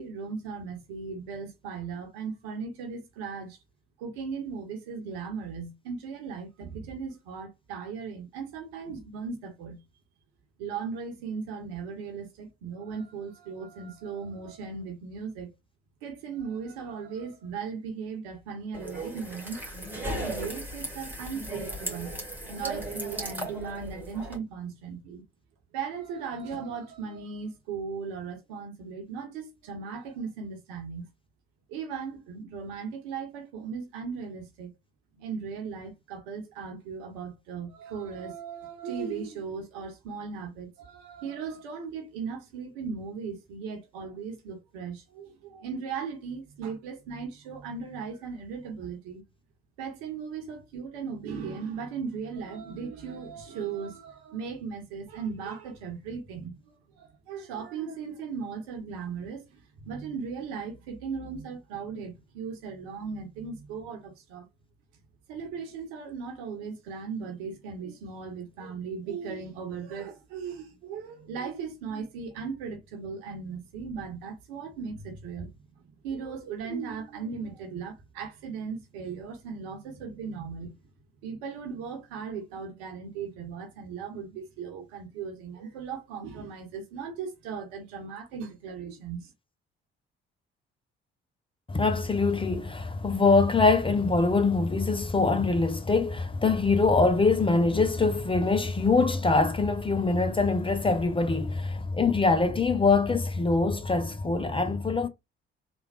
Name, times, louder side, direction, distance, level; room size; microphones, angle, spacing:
voice 1, 0.0-3.6 4.0-9.8 10.6-15.5 16.0-19.6 20.0-25.2 25.7-31.0 31.7-34.7 35.1-49.2 49.8-64.5 65.3-75.5 76.0-80.8 81.2-89.3, right 5 dB, 65° right, 0.9 m, -37 dB
sound 1, 18.7-24.4, right 1 dB, 5° right, 1.7 m, -36 dB
voice 2, 91.7-105.1, left 3 dB, 20° left, 0.7 m, -24 dB
3.4 x 2.4 x 2.2 m
figure-of-eight pair, 45°, 30 cm